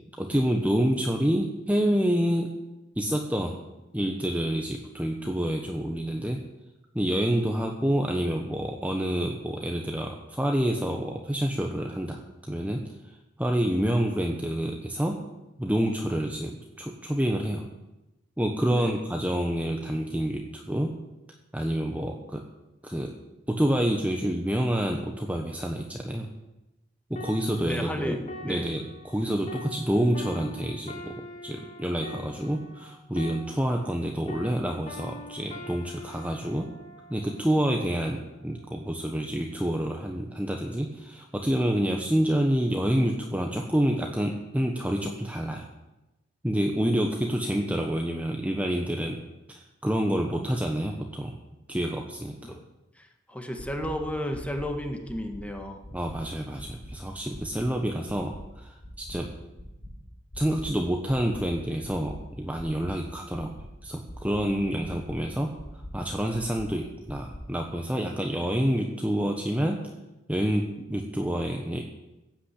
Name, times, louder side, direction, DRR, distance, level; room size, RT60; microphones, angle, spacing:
voice 1, 0.2-2.5 3.0-3.5 3.9-6.4 6.9-12.8 13.4-15.2 15.6-17.6 18.4-21.0 21.5-22.5 22.8-23.1 23.5-26.3 27.1-31.1 31.4-36.7 37.1-45.7 46.4-49.2 49.5-51.3 51.7-52.5 55.9-59.3 60.3-63.5 63.8-65.6 65.9-69.8 70.3-71.8, equal, 10° right, 2 dB, 1.1 m, -28 dB
sound 1, 27.2-34.0 34.3-37.9 38.5-38.7, left 2 dB, 40° left, 2.1 m, -44 dB
voice 2, 27.6-28.7 52.4-52.6 53.0-55.8, equal, 5° left, 4 dB, 1.7 m, -33 dB
sound 2, 53.6-53.9 54.3-54.6 55.1-55.4 55.8-56.2 56.6-56.9 57.3-57.6 58.1-58.4 58.8-59.1 59.6-59.9 60.3-60.6 61.1-61.4 61.8-62.1 62.6-62.9 63.3-63.6 64.1-64.4 64.8-65.2 65.6-65.9 66.3-66.7 67.1-67.4, left 1 dB, 80° left, 6.2 m, -43 dB
16.0 x 8.8 x 8.3 m, 1.0 s
head